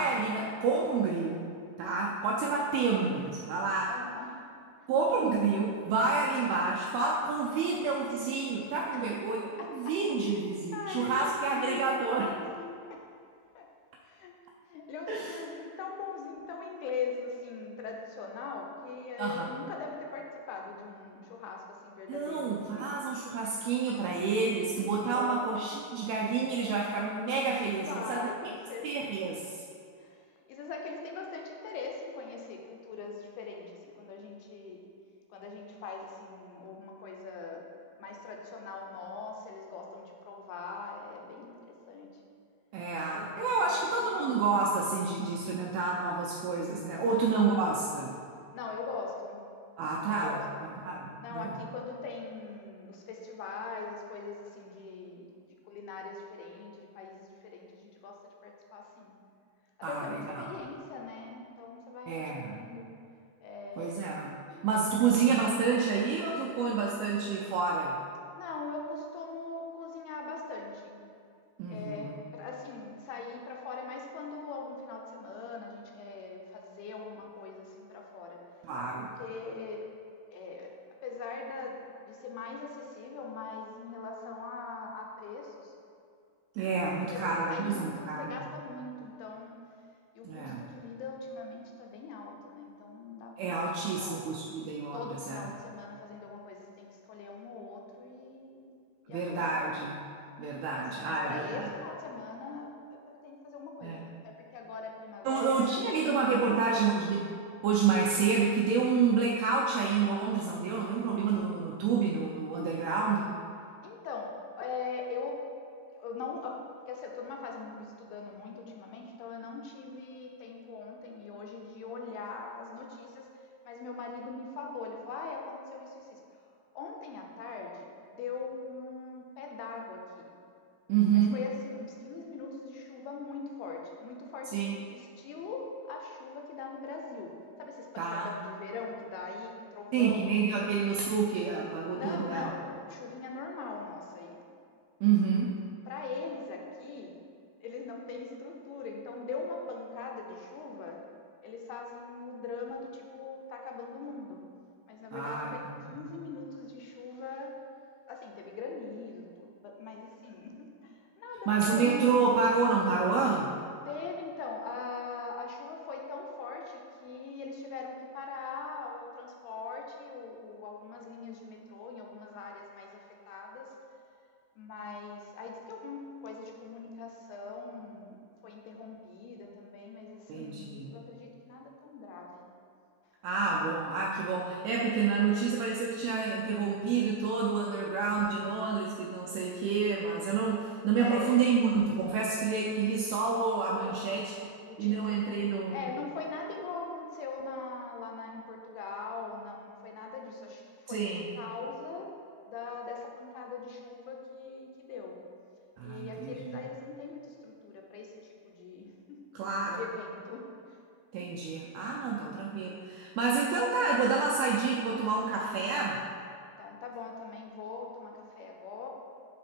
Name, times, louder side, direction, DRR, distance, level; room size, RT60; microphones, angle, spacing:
voice 1, 0.0-1.4 1.8-3.9 4.9-12.3 15.1-15.3 19.2-19.5 22.1-28.5 28.8-29.6 42.7-48.2 49.8-51.6 59.8-60.5 62.1-62.6 63.8-64.4 64.6-68.0 71.6-72.2 78.6-79.2 86.5-88.5 90.2-90.6 93.4-95.5 99.1-100.0 100.4-101.7 103.8-104.0 105.3-107.3 107.6-113.3 130.9-131.3 134.5-134.8 138.0-138.3 139.9-142.5 145.0-145.6 155.1-156.1 161.5-163.5 180.3-181.0 183.2-194.5 194.8-195.8 200.9-201.3 205.8-206.6 209.3-209.8 211.1-216.0, right 5 dB, 80° right, -2 dB, 2.4 m, -29 dB
voice 2, 3.9-4.3 4.8-4.9 8.9-9.0 9.6-10.0 10.3-13.0 13.6-13.7 14.1-14.4 14.6-22.9 24.6-25.6 27.6-29.1 30.0-30.2 30.5-34.8 35.3-37.6 38.0-41.5 41.9-42.1 43.0-44.1 47.1-47.5 48.5-49.4 50.1-50.7 51.2-58.2 58.4-59.1 59.8-62.9 63.4-64.3 65.0-65.2 68.3-71.0 71.7-78.4 79.0-79.9 80.3-80.7 81.0-85.7 87.1-89.6 90.2-93.6 93.9-94.2 94.9-98.7 99.1-99.8 100.7-105.8 113.8-115.4 115.9-116.6 116.9-123.3 123.7-126.2 126.8-130.4 131.1-137.3 137.6-140.3 140.6-140.7 141.9-144.4 145.9-147.1 147.6-151.1 151.4-154.4 154.9-157.5 158.1-162.4 163.9-173.7 174.6-178.2 178.4-182.5 191.0-191.5 193.8-194.1 194.7-195.4 195.7-202.1 202.5-205.2 205.8-208.1 208.5-209.3 209.8-210.8 211.5-211.7 216.6-218.9, left 4 dB, 85° left, 1 dB, 2.7 m, -41 dB
7.4 x 4.2 x 4.3 m, 2.3 s
omnidirectional pair, 4.5 m